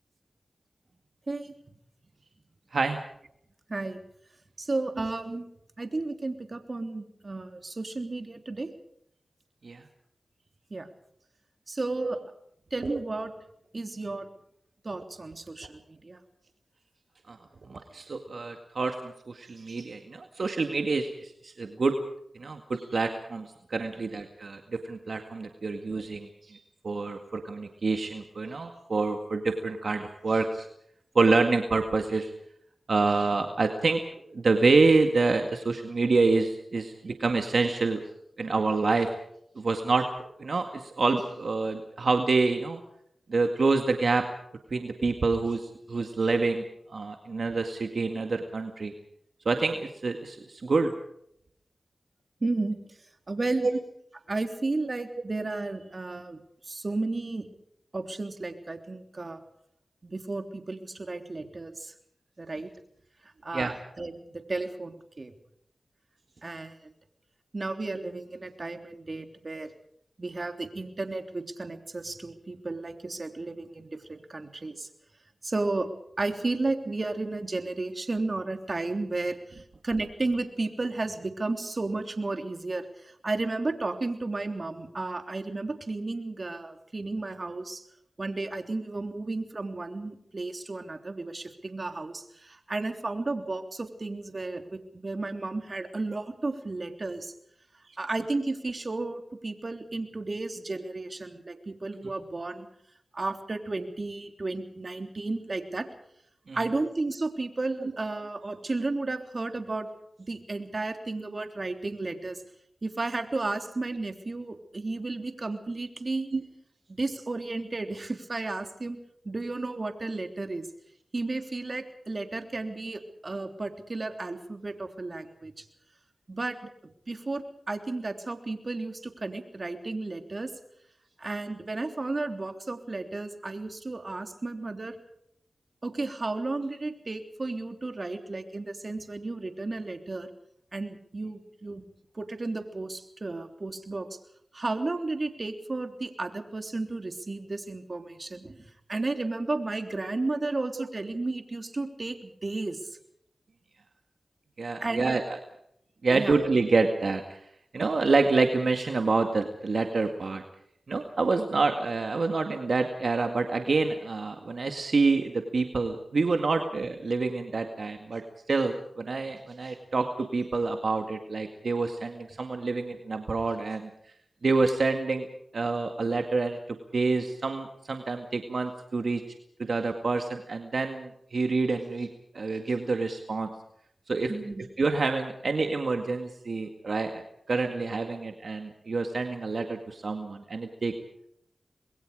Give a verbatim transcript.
Hey, Hi. hi. So, um, I think we can pick up on uh, social media today. Yeah. Yeah. So, tell me what is your thoughts on social media? Uh, my so uh, thoughts on social media. You know, social media is, is, is a good, you know, good platforms currently that uh, different platform that we are using in- for for communication, for you know, for for different kind of works, for learning purposes. Uh, I think the way the the social media is is become essential in our life was not, you know, it's all uh, how they, you know, they close the gap between the people who's who's living uh, in another city, another country. So I think it's it's, it's good. Hmm. Well, I feel like there are uh, so many options. Like, I think uh, before people used to write letters, right? Uh, Yeah. then the telephone came. And now we are living in a time and date where we have the internet which connects us to people, like you said, living in different countries. So I feel like we are in a generation or a time where connecting with people has become so much more easier. I remember talking to my mom. Uh, I remember cleaning uh, cleaning my house one day. I think we were moving from one place to another. We were shifting our house, and I found a box of things where where my mom had a lot of letters. I think if we show to people in today's generation, like people who are born after twenty twenty nineteen, like that, I Hmm. don't think so. People uh, or children would have heard about the entire thing about writing letters. If I have to ask my nephew, he will be completely disoriented if I ask him, do you know what a letter is? He may feel like letter can be a particular alphabet of a language. But before, I think that's how people used to connect, writing letters. And when I found that box of letters, I used to ask my mother, okay, how long did it take for you to write? Like, in the sense, when you written a letter and you you put it in the post uh, post box, how long did it take for the other person to receive this information? And I remember my grandmother also telling me it used to take days. Yeah, And yeah, uh, yeah. I yeah. totally get that. You know, like like you mentioned about the, the letter part. You know, I was not uh, I was not in that era, but again, uh, when I see the people, we were not uh, living in that time, but still, when I when I talk to people about it, like they were sending someone living in abroad, and they were sending uh, a letter, and it took days, some sometimes take months to reach to the other person, and then he read and he uh, give the response. So if if you're having any emergency, right, currently having it, and you're sending a letter to someone, and it take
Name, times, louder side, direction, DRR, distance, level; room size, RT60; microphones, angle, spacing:
voice 1, 4.6-5.4 5.8-8.7 10.7-10.9 11.7-12.2 12.7-13.3 13.7-14.3 14.8-16.2 52.4-52.8 53.3-53.7 54.3-56.4 56.7-57.5 57.9-59.4 60.0-61.9 62.4-62.7 63.4-65.3 66.4-66.8 67.5-69.7 70.2-74.9 75.4-75.9 76.2-87.8 88.2-97.3 98.0-102.7 103.1-105.9 106.5-109.9 110.2-112.4 112.8-116.3 117.0-119.0 119.2-120.6 121.1-125.6 126.3-126.6 127.1-130.5 131.2-134.9 135.8-140.3 140.7-141.8 142.1-144.1 144.5-153.0 154.8-155.1 156.1-156.4 184.3-184.6, right 2 dB, 50° right, 6 dB, 3.3 m, -33 dB
voice 2, 17.7-21.9 22.4-30.7 31.2-32.3 32.9-34.0 34.3-38.0 38.4-39.1 39.6-40.1 40.4-42.8 43.3-44.3 44.7-46.6 46.9-48.9 49.5-50.9 53.6-53.7 63.5-63.7 106.5-106.6 116.3-116.4 154.6-155.4 156.0-157.4 157.7-160.4 160.9-168.2 168.5-173.9 174.4-175.3 175.5-179.2 179.6-182.1 182.3-183.5 184.1-184.3 184.8-187.2 187.5-190.9, right 3 dB, 70° right, 5 dB, 2.0 m, -27 dB
26.5 x 22.0 x 5.0 m, 0.72 s
cardioid pair, 45°, 0 cm